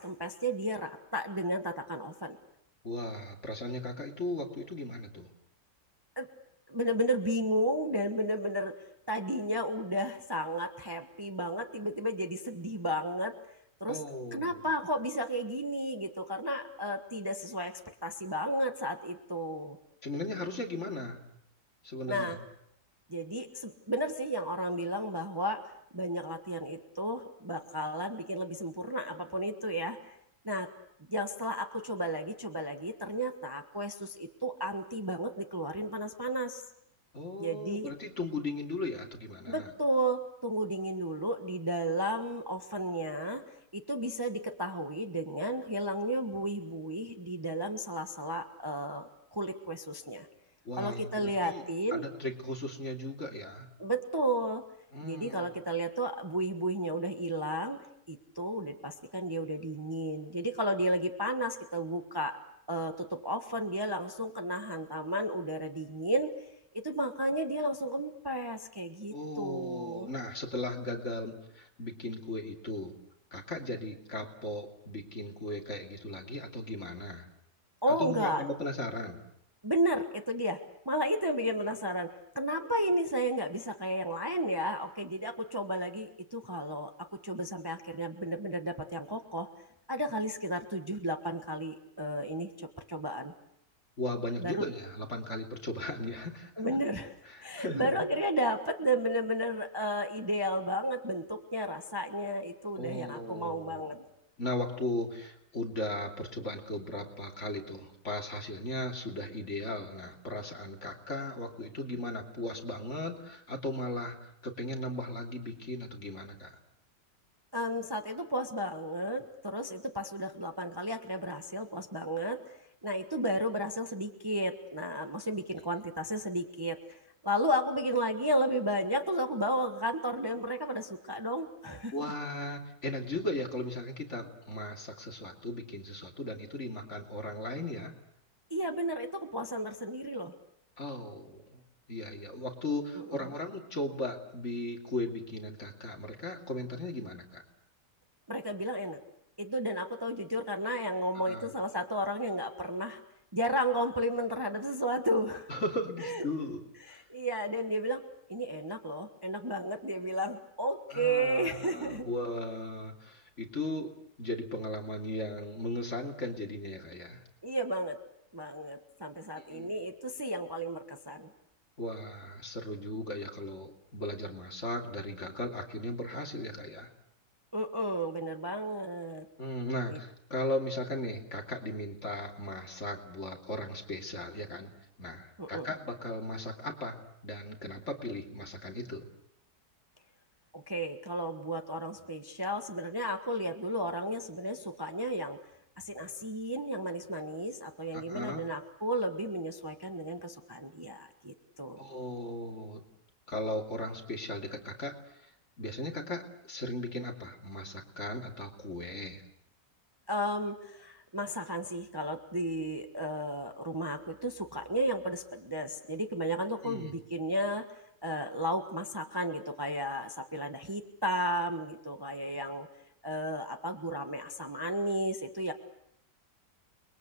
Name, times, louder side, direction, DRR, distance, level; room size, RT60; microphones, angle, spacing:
voice 1, 0.0-2.4 6.2-6.3 6.7-13.4 13.8-14.0 14.3-19.8 22.1-22.4 23.1-30.2 30.4-30.7 31.1-36.6 37.4-37.9 39.5-50.3 50.7-52.0 53.8-54.6 55.0-57.8 58.1-62.4 62.7-66.3 66.7-70.1 77.8-78.4 79.6-89.5 89.9-93.3 94.4-94.7 96.6-97.1 97.4-104.0 117.5-132.1 138.5-140.3 143.1-143.2 148.3-149.0 149.4-153.0 153.3-155.5 156.0-156.2 156.9-158.0 158.3-162.1 167.4-168.0 168.3-171.3 177.5-179.2 179.9-180.0 185.4-185.7 190.5-195.4 195.8-201.8 210.1-222.7 223.0-225.5, right 1 dB, 15° right, 5 dB, 1.3 m, -33 dB
voice 2, 2.8-5.3 13.9-14.6 20.0-21.2 21.8-22.3 37.1-39.7 50.6-51.6 51.9-53.7 54.9-55.5 69.1-72.9 73.3-77.3 77.9-79.2 94.0-96.8 97.2-97.9 102.7-103.9 104.4-116.6 131.9-137.9 140.8-141.6 141.9-147.4 151.2-151.5 155.5-157.0 160.9-163.9 164.2-167.2 169.4-169.7 171.8-176.9 179.4-184.7 185.0-189.1 197.9-198.5 201.8-202.8 203.3-205.3 205.6-209.2 216.6-217.0, left 1 dB, 40° left, 2 dB, 3.2 m, -37 dB
29.5 x 22.0 x 8.2 m, 0.74 s
omnidirectional pair, 1.9 m